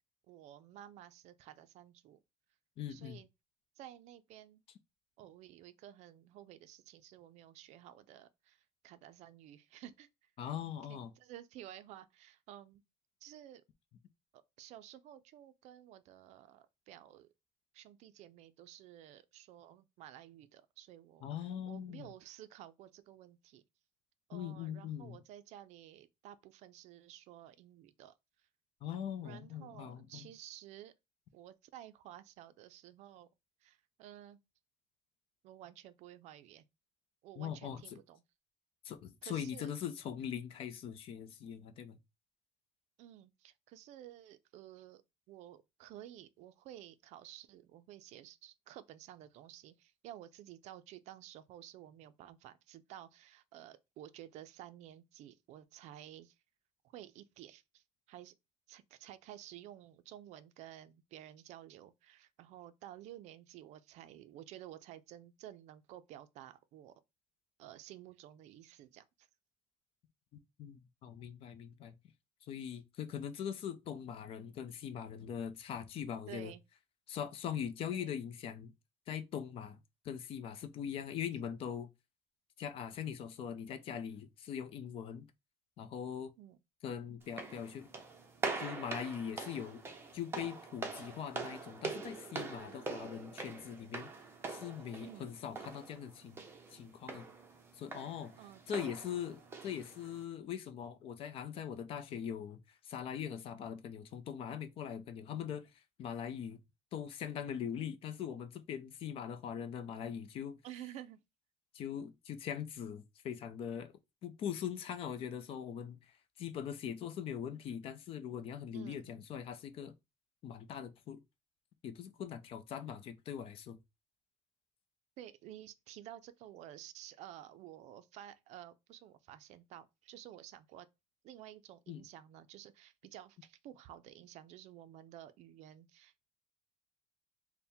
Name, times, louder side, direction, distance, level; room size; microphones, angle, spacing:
voice 1, 0.3-2.2 2.9-3.3 3.8-4.6 5.2-10.1 10.4-10.5 10.9-12.8 13.2-13.6 14.3-17.3 17.7-23.6 24.3-28.1 29.2-30.9 31.3-33.3 33.6-34.4 35.4-36.7 37.2-38.2 39.2-39.7 43.0-45.0 45.3-56.4 56.8-58.3 58.7-66.9 67.6-69.3 76.3-76.6 77.9-78.1 86.4-86.6 95.0-95.3 98.4-99.0 110.6-111.2 118.7-119.1 125.2-130.9 131.2-136.3, right 12 dB, 60° right, 0.4 m, -53 dB
voice 2, 2.8-3.2 10.4-11.1 21.2-22.1 24.3-25.2 28.8-30.3 37.4-38.0 38.8-42.0 70.3-71.9 72.5-76.5 77.1-78.7 79.1-79.8 80.0-81.9 82.6-85.3 85.8-86.3 86.8-87.9 88.6-89.8 90.1-94.1 94.5-96.4 96.7-97.3 97.8-98.3 98.7-105.7 106.0-106.6 106.9-110.6 111.7-113.9 114.2-116.0 116.4-119.9 120.4-121.2 121.8-123.8 131.9-132.0, left 8 dB, 45° left, 0.5 m, -41 dB
sound 1, 87.2-100.2, right 4 dB, 20° right, 0.6 m, -44 dB
3.4 x 2.2 x 4.2 m
cardioid pair, 155°, 13 cm